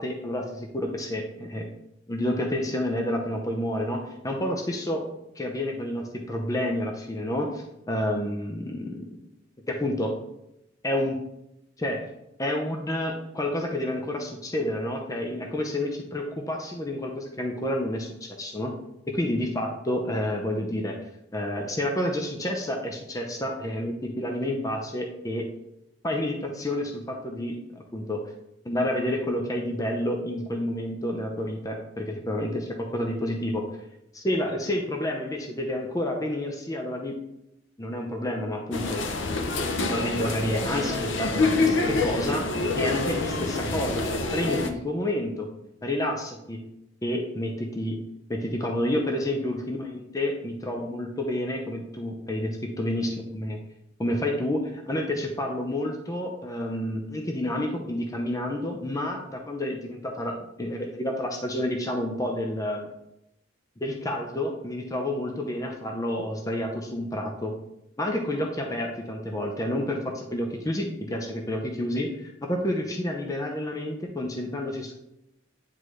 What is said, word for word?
te, allora stai sicuro che se eh, non gli do più attenzione lei verrà prima o poi muore, no? È un po' lo stesso che avviene con i nostri problemi alla fine, no? Um, perché appunto è un, cioè, è un qualcosa che deve ancora succedere, no? Okay? È come se noi ci preoccupassimo di qualcosa che ancora non è successo, no? E quindi di fatto, eh, voglio dire, eh, se la cosa è già successa, è successa, eh, metti l'anima in pace e fai meditazione sul fatto di, appunto, andare a vedere quello che hai di bello in quel momento della tua vita, perché sicuramente c'è qualcosa di positivo. Se, la, se il problema invece deve ancora avvenirsi, allora lì non è un problema, ma appunto probabilmente magari è ansia di questa cosa, è anche la stessa cosa. Prendi il tuo momento, rilassati e mettiti, mettiti comodo. Io per esempio ultimamente mi trovo molto bene, come tu hai descritto benissimo come, come fai tu. A me piace farlo molto, um, anche dinamico, quindi camminando, ma da quando è diventata è arrivata la stagione, diciamo, un po' del, del caldo, mi ritrovo molto bene a farlo sdraiato su un prato, ma anche con gli occhi aperti tante volte, eh? Non per forza con gli occhi chiusi, mi piace anche con gli occhi chiusi, ma proprio riuscire a liberare la mente concentrandosi su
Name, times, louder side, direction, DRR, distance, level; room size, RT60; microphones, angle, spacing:
voice 1, 0.0-1.6 2.1-5.0 5.4-9.2 9.7-10.1 10.8-11.2 11.8-12.1 12.4-18.7 19.1-25.5 26.0-27.6 27.9-28.2 28.6-33.6 34.1-37.2 37.8-39.0 39.9-44.0 44.3-45.5 45.8-46.6 47.0-48.0 48.3-53.6 54.0-60.3 60.6-62.9 63.8-67.5 68.0-74.9, left 1 dB, 20° left, 1 dB, 0.6 m, -29 dB
sound 1, 38.7-44.7, left 3 dB, 65° left, 0.7 m, -26 dB
9.3 x 3.8 x 3.2 m, 0.84 s
head